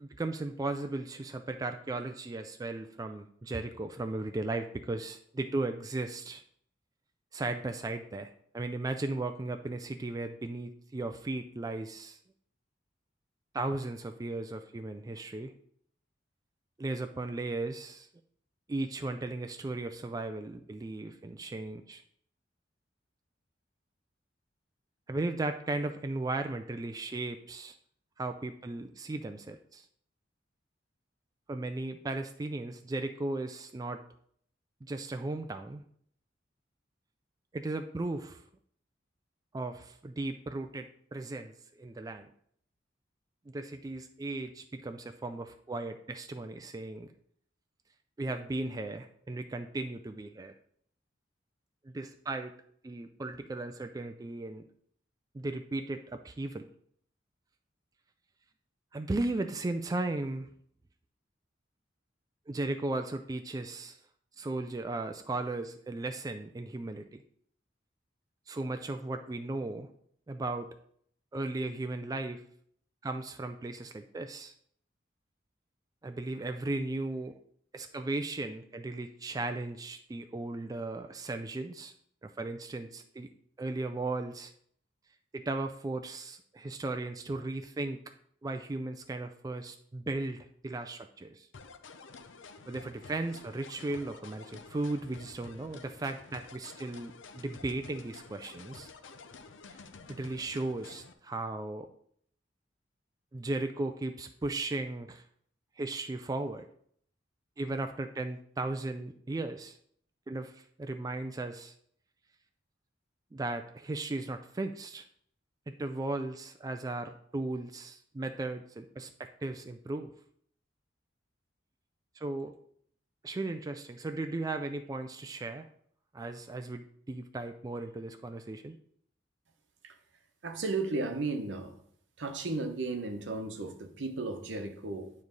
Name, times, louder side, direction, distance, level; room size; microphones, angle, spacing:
voice 1, 0.0-6.4 7.3-12.2 13.5-15.5 16.8-18.1 18.7-22.0 25.1-27.8 28.2-29.9 31.5-34.0 34.8-35.8 37.5-38.4 39.5-42.3 43.5-47.1 48.2-50.5 51.8-52.5 52.8-54.6 55.3-56.7 58.9-60.5 62.5-64.0 64.4-67.2 68.5-69.9 70.3-70.7 71.3-72.4 73.0-74.5 76.0-77.4 77.7-81.9 82.2-83.3 83.6-84.5 85.3-88.0 88.4-91.5 92.7-98.9 99.7-99.8 100.1-101.9 103.3-105.2 105.8-106.7 107.6-109.8 110.3-111.7 113.3-115.1 115.7-120.1 122.1-122.5 123.2-125.7 126.1-128.8, right 2 dB, 20° right, 0.3 m, -36 dB
sound 1, 91.5-101.1, left 4 dB, 85° left, 0.6 m, -51 dB
voice 2, 130.4-131.7 132.2-135.1, right 3 dB, 70° right, 0.9 m, -34 dB
9.4 x 3.2 x 5.2 m
head